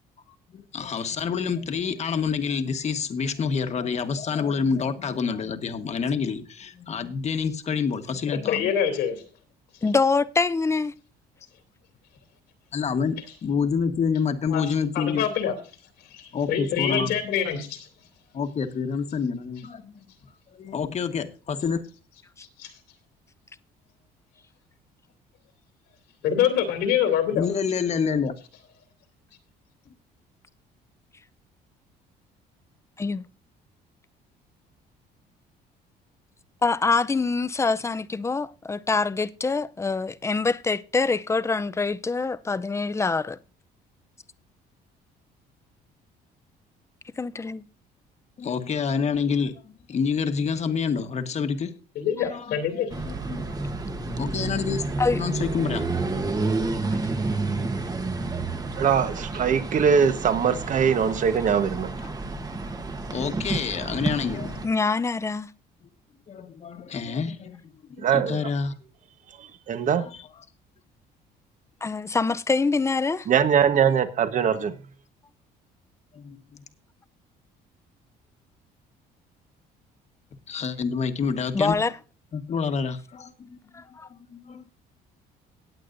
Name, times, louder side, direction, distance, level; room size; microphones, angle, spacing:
voice 1, 0.5-8.8 12.7-15.3 16.3-17.1 18.3-20.0 20.5-21.8 27.3-28.3 48.4-51.7 52.2-53.5 54.0-54.8 55.1-55.9 61.7-62.2 62.5-62.6 63.1-64.7 66.3-67.6 67.9-68.8 70.0-70.3 73.7-73.9 76.1-76.6 80.5-81.7 82.3-83.6 83.8-84.7, left 6 dB, 40° left, 1.4 m, -28 dB
voice 2, 8.5-9.2 14.5-14.6 14.9-15.6 16.1-17.9 22.6-22.7 26.2-27.5 51.9-52.9, left 8 dB, 85° left, 2.8 m, -25 dB
voice 3, 9.8-10.9 33.0-33.2 36.6-43.4 47.2-47.6 55.0-55.2 64.6-65.5 71.8-73.3 81.5-81.9 83.7-84.1, left 4 dB, 15° left, 0.5 m, -25 dB
sound 1, 52.9-64.7, right 3 dB, 20° right, 1.1 m, -30 dB
voice 4, 58.7-61.9 68.0-68.4 69.7-70.1 73.3-74.8, right 7 dB, 50° right, 1.2 m, -22 dB
18.5 x 8.3 x 2.6 m
cardioid pair, 110°, 17 cm